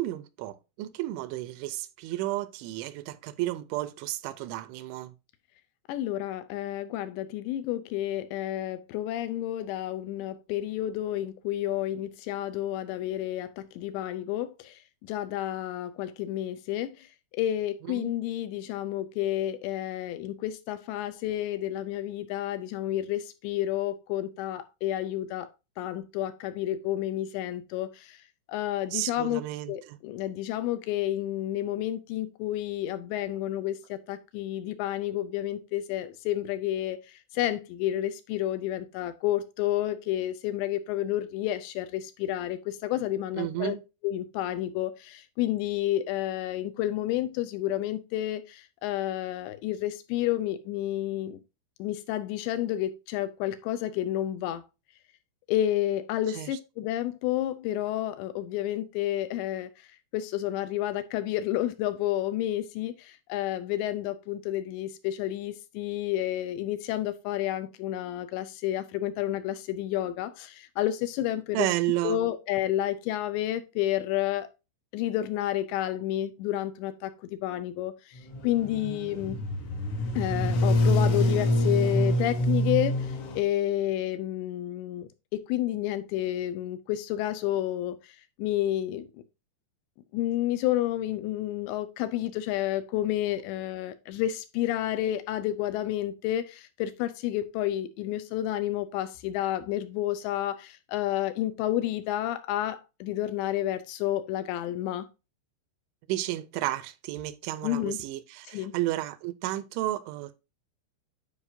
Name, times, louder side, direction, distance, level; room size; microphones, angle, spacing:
voice 1, 0.0-5.1 17.9-18.1 28.9-30.0 43.4-43.8 56.3-56.5 71.5-72.2 106.1-110.4, right 16 dB, 85° right, 2.9 m, -32 dB
voice 2, 5.9-17.1 17.3-25.5 25.8-28.2 28.5-29.4 29.7-43.8 44.0-51.4 51.8-54.6 55.5-59.7 60.1-71.7 72.0-74.5 74.9-79.4 80.2-89.1 90.1-105.1 107.6-108.0 108.5-108.8, left 13 dB, 80° left, 2.8 m, -30 dB
sound 1, 78.3-83.4, left 1 dB, 65° left, 1.9 m, -26 dB
9.9 x 4.8 x 2.6 m
omnidirectional pair, 5.3 m